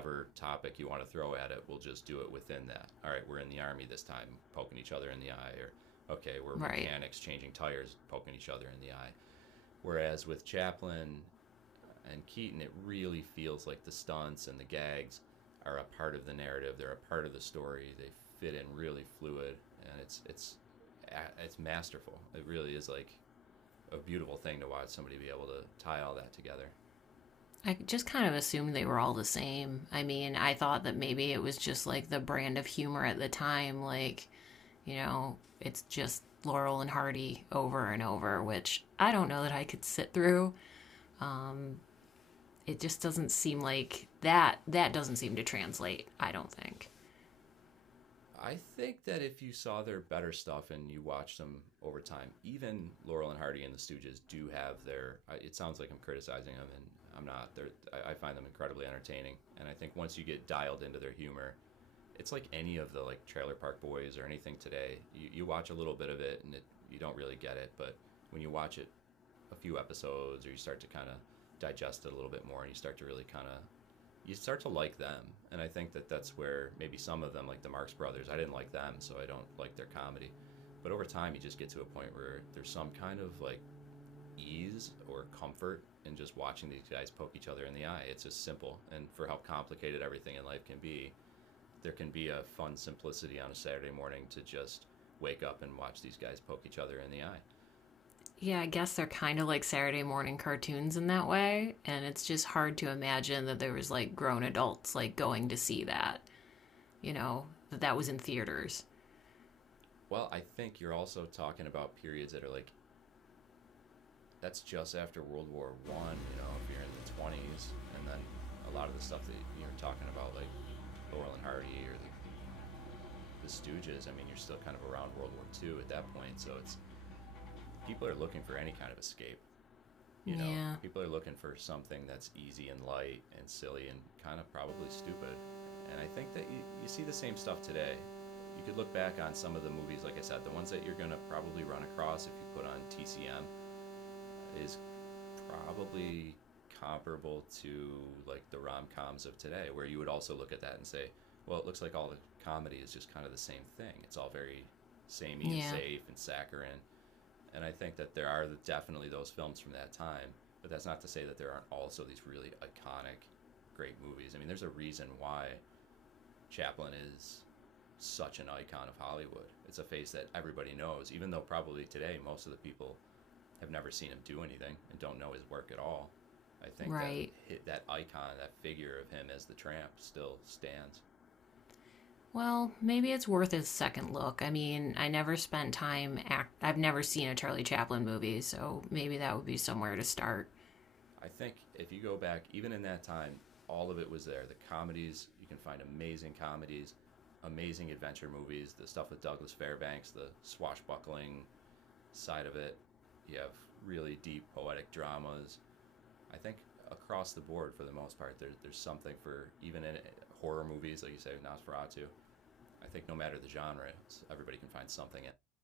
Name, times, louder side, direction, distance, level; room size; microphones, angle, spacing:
voice 1, 0.0-11.3 11.8-15.2 15.6-23.2 23.9-26.7 48.3-61.6 62.1-66.6 66.9-68.0 68.3-68.9 69.5-71.2 71.6-73.7 74.2-83.6 84.4-91.1 91.8-94.8 95.2-97.4 110.1-112.7 114.4-118.3 118.6-120.5 121.1-122.1 123.4-126.8 127.5-129.4 130.3-135.5 135.8-138.1 138.4-143.5 144.4-144.8 145.5-146.4 146.7-154.7 155.1-156.8 157.5-160.4 160.6-163.2 163.8-165.6 166.5-167.5 168.0-173.0 173.6-176.1 176.6-181.0 191.2-193.4 193.7-196.9 197.4-201.5 202.1-202.8 203.3-205.6 206.3-212.1 212.8-215.3, right 12 dB, 75° right, 0.4 m, -44 dB
voice 2, 6.5-6.9 27.6-34.1 34.9-35.4 35.6-36.2 36.4-40.5 41.2-41.8 42.7-46.4 98.4-106.2 107.0-108.8 130.3-130.8 155.4-155.8 176.9-177.3 182.3-190.4, left 6 dB, 35° left, 0.4 m, -35 dB
sound 1, 76.2-85.6, equal, ahead, 0.8 m, -58 dB
sound 2, 115.8-128.9, right 1 dB, 60° left, 1.7 m, -48 dB
sound 3, 134.7-146.1, right 3 dB, 35° right, 2.6 m, -49 dB
6.3 x 2.7 x 2.3 m
supercardioid pair, 90°, 0 cm